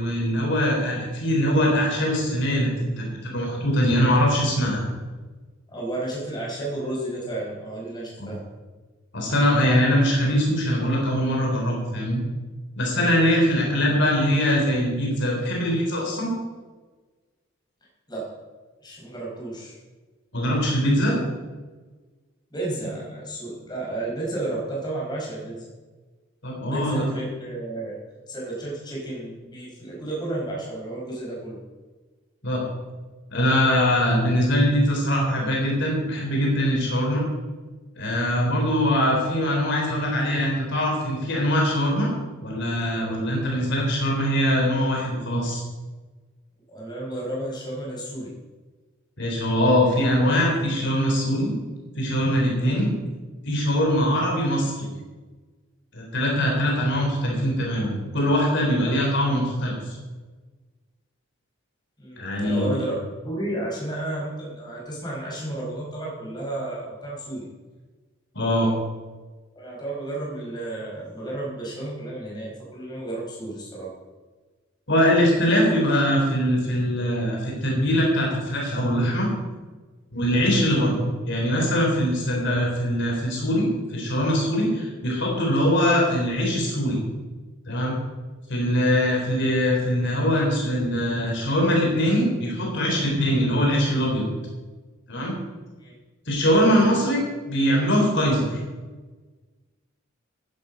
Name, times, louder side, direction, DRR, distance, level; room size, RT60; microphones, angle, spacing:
voice 1, 0.0-4.8 9.1-12.2 12.8-16.3 20.3-21.2 26.4-27.0 32.4-32.6 33.3-37.2 38.0-42.1 42.4-45.6 49.2-51.5 52.0-52.9 53.4-54.9 55.9-60.0 62.2-62.8 68.3-68.7 74.9-79.3 80.1-87.0 87.7-88.0 88.5-94.3 95.1-95.3 96.3-97.2 97.5-98.6, equal, 60° left, -2 dB, 3.8 m, -22 dB
voice 2, 5.7-8.4 18.1-18.3 18.8-19.8 22.5-25.6 26.7-31.6 46.7-48.3 52.6-52.8 58.8-59.0 62.0-62.9 63.2-67.5 69.5-73.9 95.8-95.9 96.6-96.9, right 2 dB, 20° left, -4 dB, 4.9 m, -32 dB
15.0 x 10.0 x 5.1 m, 1.3 s
head